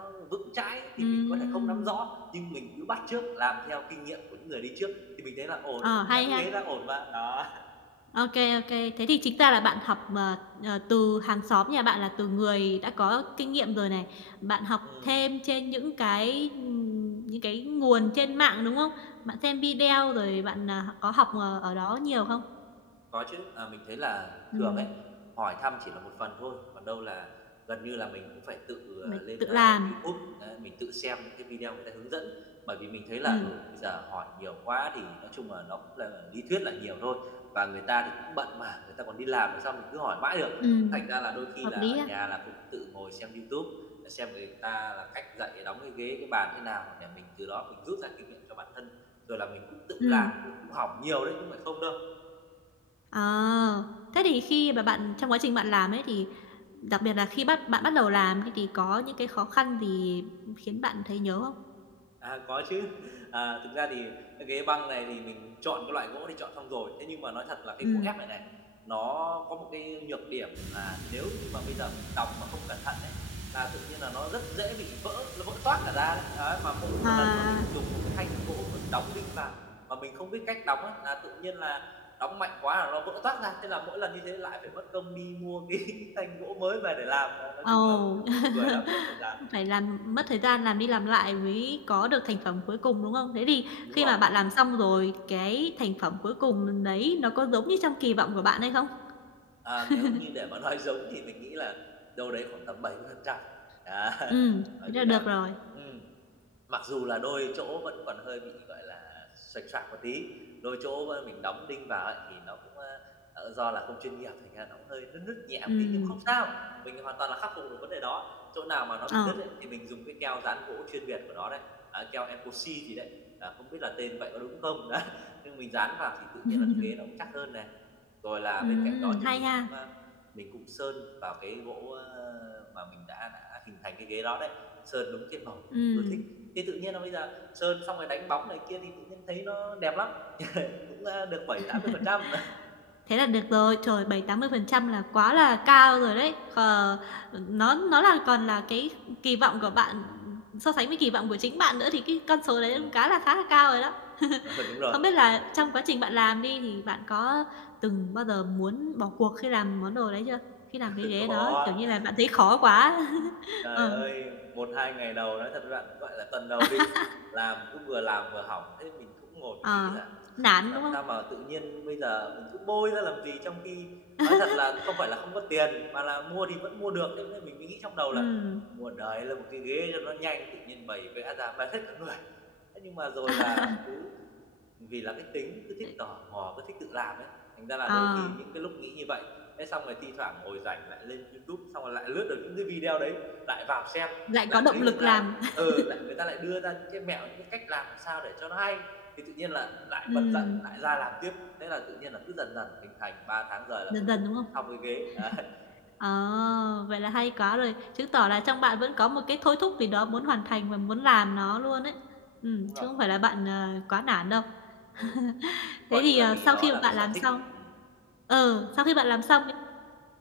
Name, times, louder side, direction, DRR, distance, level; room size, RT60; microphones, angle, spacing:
voice 1, 0.0-7.6 14.8-15.2 23.1-24.3 24.6-24.9 25.4-27.3 27.7-32.3 32.7-40.5 40.9-42.4 42.7-43.7 44.0-48.9 49.3-52.0 62.2-64.1 64.4-68.4 68.9-73.1 73.5-79.5 79.9-81.8 82.2-88.0 88.3-89.4 93.8-94.2 99.6-101.8 102.2-103.4 103.9-104.3 104.8-105.3 105.7-106.0 106.7-110.3 110.6-113.0 113.3-116.5 116.8-121.6 121.9-123.1 123.4-127.7 128.2-129.4 129.7-129.9 130.3-134.5 134.9-135.6 135.9-136.2 136.6-140.1 140.4-142.5 144.4-144.6 152.7-152.9 154.5-155.0 155.6-155.7 160.8-162.1 163.2-163.3 163.6-166.9 167.3-170.1 170.4-170.5 170.7-173.9 174.2-178.3 178.7-182.2 182.7-184.1 184.8-187.3 187.6-189.3 189.6-193.2 193.5-194.2 194.5-195.2 195.6-198.8 199.2-203.9 204.5-205.5 212.6-212.9 215.0-215.2 215.9-217.2, right 2 dB, 15° right, 8 dB, 0.7 m, -35 dB
voice 2, 1.0-1.9 5.8-6.5 8.1-22.4 24.5-24.9 29.0-29.9 33.3-33.5 40.6-41.0 41.8-42.1 50.0-50.3 53.1-53.9 54.1-61.6 67.8-68.1 77.0-77.7 87.6-89.2 89.5-98.9 99.8-100.2 104.3-105.6 115.7-116.2 119.1-119.3 126.4-126.9 128.6-129.7 135.7-136.2 141.7-142.0 142.2-142.4 143.1-160.4 160.7-164.0 166.6-167.1 169.6-170.0 170.4-171.0 174.2-174.6 178.1-178.6 183.3-183.8 187.9-188.4 194.3-195.5 200.1-200.6 203.9-204.5 206.0-212.0 212.4-214.5 215.0-217.4 218.3-219.5, left 7 dB, 80° left, 17 dB, 0.4 m, -26 dB
sound 1, 70.5-79.4, right 1 dB, 70° right, 1.8 m, -38 dB
24.0 x 8.5 x 4.6 m, 2.1 s
head